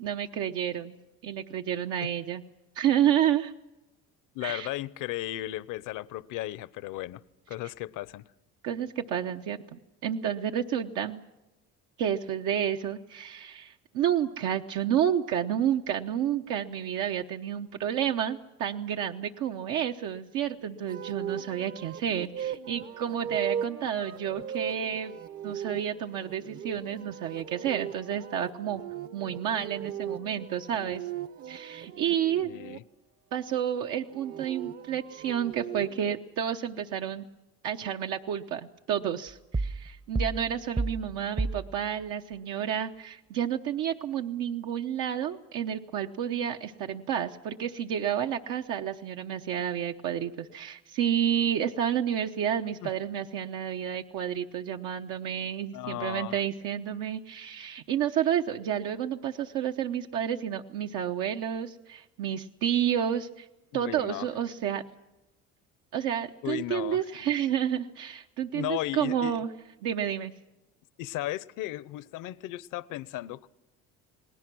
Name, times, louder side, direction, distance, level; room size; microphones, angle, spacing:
voice 1, 0.0-0.9 1.2-2.4 2.7-3.5 4.4-4.7 8.6-11.2 12.0-25.2 25.4-28.8 29.1-31.0 31.4-32.5 33.3-37.3 37.6-63.5 63.7-64.8 65.9-69.5 69.8-70.3, right 9 dB, 75° right, 1.0 m, -30 dB
voice 2, 4.3-7.2 7.5-8.2 32.4-32.8 52.8-52.9 55.7-56.4 63.7-64.3 66.4-67.0 68.5-69.4 71.0-73.5, left 15 dB, 70° left, 0.8 m, -35 dB
sound 1, 20.9-32.8 33.9-36.2, right 9 dB, 45° right, 0.9 m, -38 dB
sound 2, 39.5-39.9 40.2-41.1 41.4-41.7, right 3 dB, 15° right, 0.7 m, -30 dB
29.0 x 19.5 x 6.2 m
cardioid pair, 115°, 33 cm